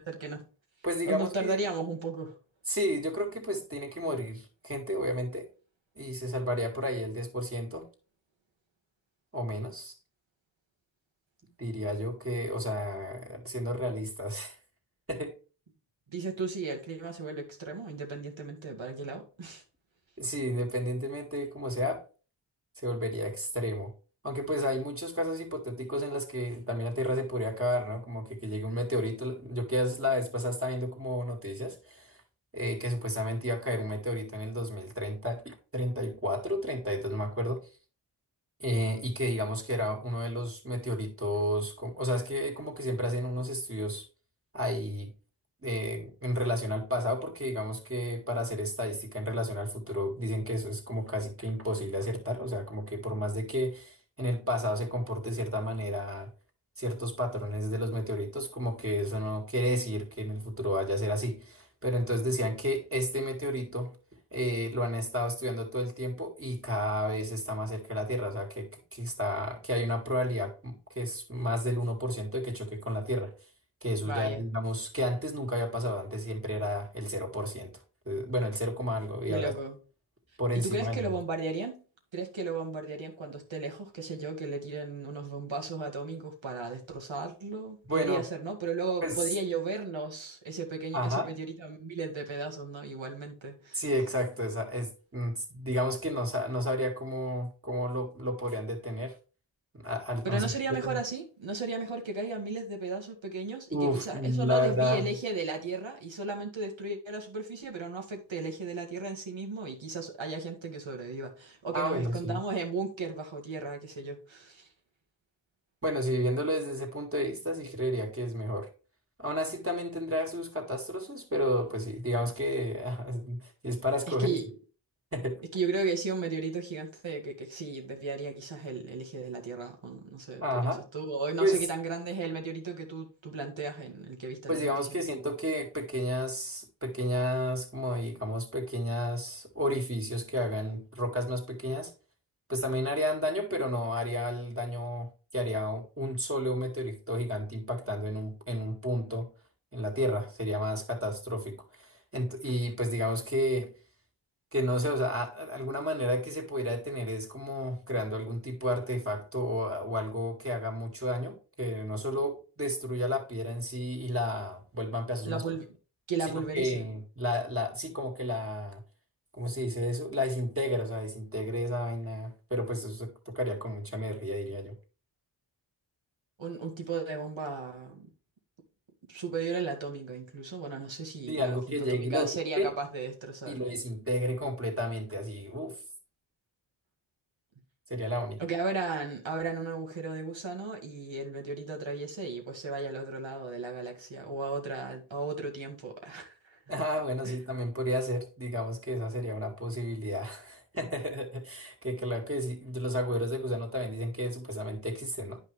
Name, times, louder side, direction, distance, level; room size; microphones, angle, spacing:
voice 1, 0.1-0.4 1.1-2.3 16.1-19.6 74.1-74.4 79.3-79.8 80.5-81.8 82.1-93.8 100.2-114.7 124.1-124.5 125.5-134.9 165.2-165.7 166.1-166.9 176.4-178.1 179.1-183.8 188.4-196.6 197.2-197.4, right 4 dB, 85° right, 2.0 m, -35 dB
voice 2, 0.8-1.7 2.7-5.5 6.0-7.8 9.3-9.9 11.6-14.6 15.1-15.3 20.2-22.0 22.8-23.9 24.2-32.2 32.5-37.7 38.6-44.0 44.5-45.1 45.6-56.3 56.8-64.0 64.3-73.3 73.8-79.5 80.4-81.2 87.9-88.2 89.0-89.2 90.9-91.3 93.7-99.1 99.7-100.5 100.8-101.0 103.7-105.1 111.7-112.4 115.8-118.7 119.2-124.4 125.1-125.4 130.4-130.8 131.4-131.7 134.5-141.9 142.5-149.3 149.7-153.7 154.5-165.4 166.2-168.8 169.4-174.7 181.3-182.3 182.6-182.7 183.5-185.8 187.9-188.4 196.7-205.4, equal, 30° right, 2.3 m, -32 dB
10.5 x 5.3 x 3.3 m
cardioid pair, 50°, 45 cm